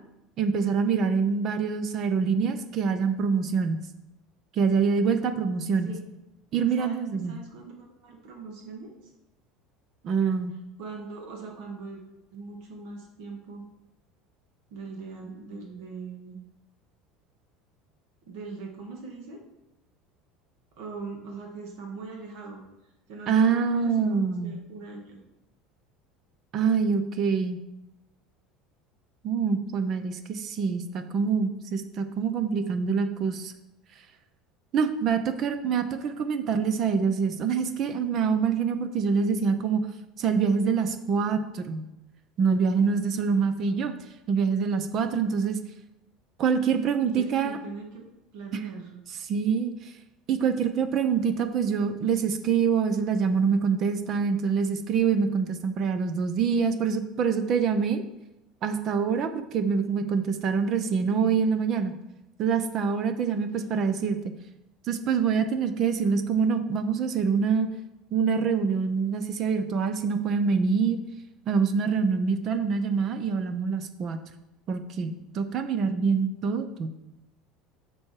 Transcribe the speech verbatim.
empezar a mirar en varias aerolíneas que hayan promociones, que haya ida y vuelta promociones. Sí. Ir mirando ¿Sabes, desde allí. sabes cuándo va a haber promociones? Ah, Cuando, o sea, cuando es mucho más tiempo del de, an- del de, del de, ¿cómo se dice? Um, o sea, que está muy alejado, que no sea dos meses, sino no ah, sé, un año. ay, ok. Mm, pues madre, es que sí, está como, se está como complicando la cosa. No, me va a tocar, me va a tocar comentarles a ellas esto. Es que me da un mal genio porque yo les decía como, o sea, el viaje es de las cuatro. No, el viaje no es de solo Mafe y yo, el viaje es de las cuatro. Entonces, cualquier Y es que se preguntita, tiene que planear. sí. Y cualquier que preguntita, pues yo les escribo, a veces las llamo, no me contestan, entonces les escribo y me contestan para allá los dos días. Por eso, por eso te llamé hasta ahora, porque me, me contestaron recién hoy en la mañana. Entonces, hasta ahora te llamé pues para decirte. Entonces, pues voy a tener que decirles como no, vamos a hacer una, una reunión, así sea virtual, si no pueden venir, hagamos una reunión virtual, una llamada y hablamos las cuatro, porque toca mirar bien todo, todo.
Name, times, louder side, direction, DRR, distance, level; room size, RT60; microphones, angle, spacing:
voice 1, 0.4-3.8 4.6-5.9 6.5-7.3 10.0-10.5 23.3-24.5 26.5-27.6 29.2-33.5 34.7-39.9 40.2-41.8 42.4-43.9 44.3-45.6 46.4-47.6 48.5-48.6 49.3-49.7 50.3-58.0 58.6-61.9 62.4-64.3 64.9-67.7 68.1-71.0 71.5-74.2 74.7-76.9, right 6 dB, 35° right, 9 dB, 0.7 m, -25 dB
voice 2, 6.5-9.1 10.8-12.0 12.3-13.6 14.7-16.4 18.2-19.4 20.8-22.6 23.1-25.2 43.1-43.7 47.0-48.0 48.3-49.0 63.3-63.8, right 4 dB, 60° right, 1 dB, 1.9 m, -41 dB
7.5 x 6.2 x 4.7 m, 0.92 s
cardioid pair, 160°, 0 cm